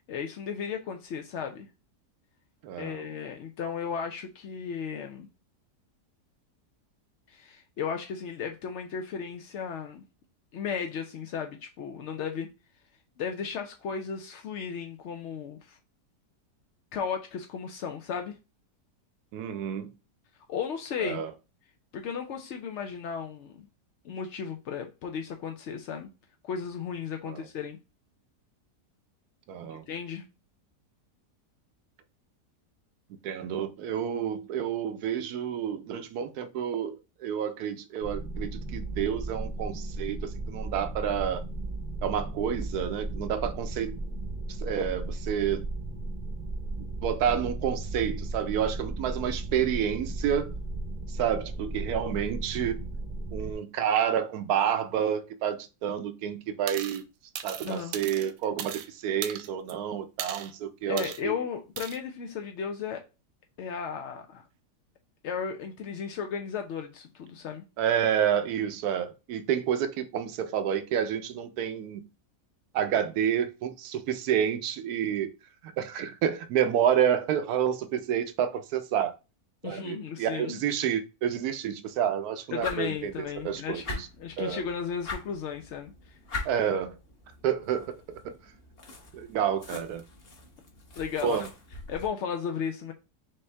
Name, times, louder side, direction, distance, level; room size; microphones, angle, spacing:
voice 1, 0.0-1.7 2.8-5.3 7.3-10.0 10.5-12.5 13.2-15.8 16.9-18.4 20.5-21.2 21.9-23.7 24.0-26.1 26.4-27.8 29.7-30.2 57.7-58.0 60.9-63.0 63.6-64.4 65.2-67.6 79.6-80.6 82.5-86.2 91.0-91.4 91.9-92.9, left 6 dB, 75° left, 0.6 m, -35 dB
voice 2, 2.6-3.0 19.3-19.9 21.0-21.3 27.2-27.5 29.5-29.8 33.2-36.9 37.2-41.4 42.0-43.9 44.6-45.7 47.0-50.5 51.1-52.8 53.3-57.0 57.4-61.3 67.8-72.0 72.7-75.3 75.6-79.1 79.6-84.1 84.4-84.6 86.4-87.0 87.4-88.3 89.1-90.0 91.2-91.5, right 9 dB, 70° right, 1.1 m, -29 dB
sound 1, 38.0-53.5, right 2 dB, 40° right, 0.7 m, -35 dB
sound 2, 56.7-57.0 57.3-58.9 59.2-59.7 60.2-60.5 61.0-61.2 61.8-62.0, right 10 dB, 90° right, 1.2 m, -37 dB
sound 3, 82.6-92.1, left 3 dB, 40° left, 1.0 m, -42 dB
5.4 x 2.6 x 3.3 m
omnidirectional pair, 1.8 m